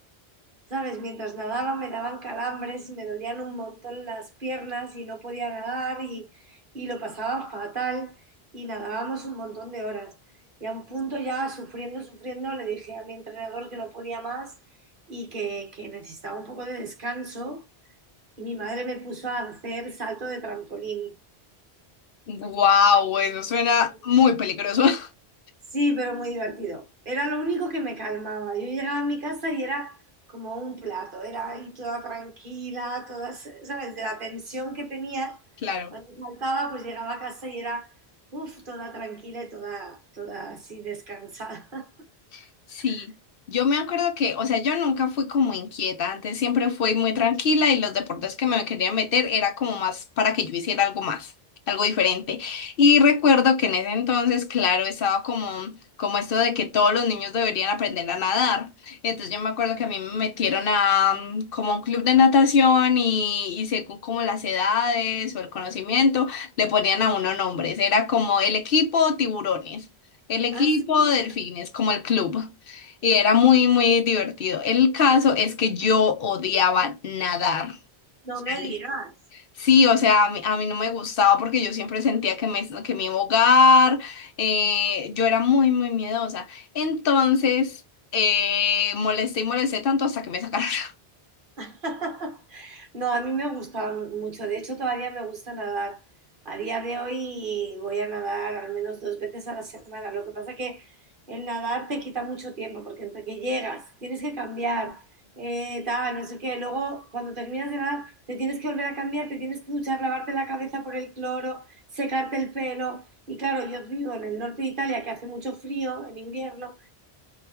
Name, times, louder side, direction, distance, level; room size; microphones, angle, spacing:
voice 1, 0.7-8.1 8.5-10.1 10.6-14.5 15.1-17.6 18.4-21.1 23.9-24.0 25.7-30.0 30.3-35.4 35.9-37.9 38.3-41.9 42.9-43.0 70.5-71.1 78.2-79.1 91.6-96.0 96.4-101.0 101.3-105.0 105.4-116.9, right 2 dB, 55° right, 1.3 m, -32 dB
voice 2, 22.3-25.1 35.6-35.9 42.3-42.4 42.7-43.1 43.5-51.3 51.7-69.9 70.3-77.8 78.5-78.7 79.6-87.8 88.1-90.9, left 6 dB, 65° left, 0.8 m, -22 dB
5.0 x 2.4 x 2.9 m
omnidirectional pair, 1.1 m